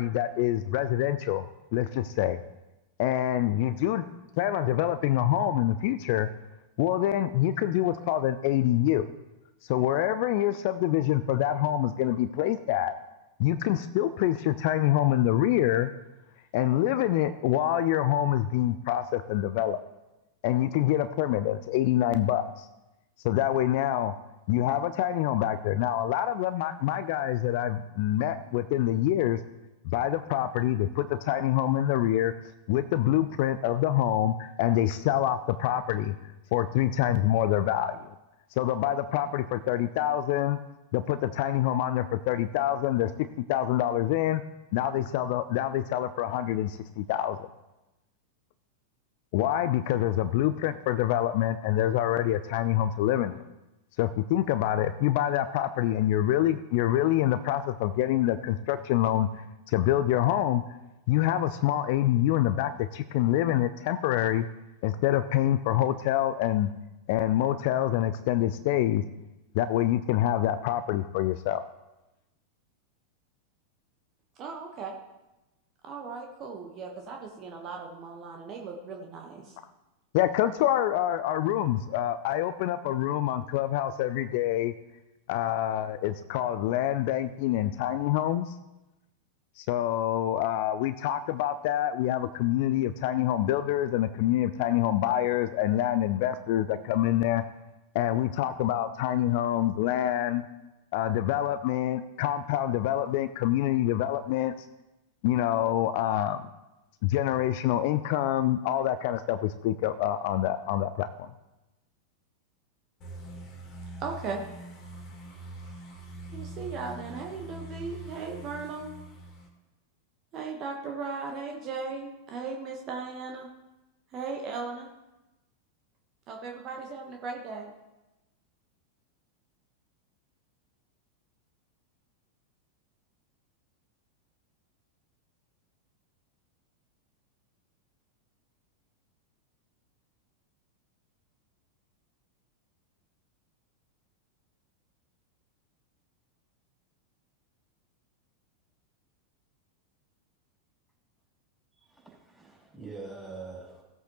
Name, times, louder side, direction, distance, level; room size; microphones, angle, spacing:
voice 1, 0.0-1.4 1.7-2.4 3.0-4.0 4.4-6.3 6.8-9.1 9.7-12.9 13.4-15.9 16.5-19.8 20.4-22.7 23.2-24.1 24.5-29.4 29.9-32.3 32.7-36.1 36.5-38.0 38.6-40.6 40.9-43.1 43.4-44.4 44.7-47.5 49.3-53.4 54.0-60.6 61.1-64.5 64.8-66.7 67.1-69.0 69.5-71.6 80.1-84.7 85.3-88.5 89.6-97.4 97.9-100.4 100.9-104.5 105.2-106.4 107.0-111.3, left 12 dB, 50° left, 0.4 m, -26 dB
voice 2, 74.4-75.0 75.8-79.6 114.0-114.4 116.3-118.9 120.3-123.5 124.1-124.9 126.3-127.7, right 4 dB, 35° right, 1.3 m, -37 dB
sound 1, 113.0-119.5, right 2 dB, 30° left, 2.5 m, -43 dB
voice 3, 151.9-153.8, right 3 dB, ahead, 4.5 m, -43 dB
17.0 x 8.1 x 3.1 m
figure-of-eight pair, 90°, 0 cm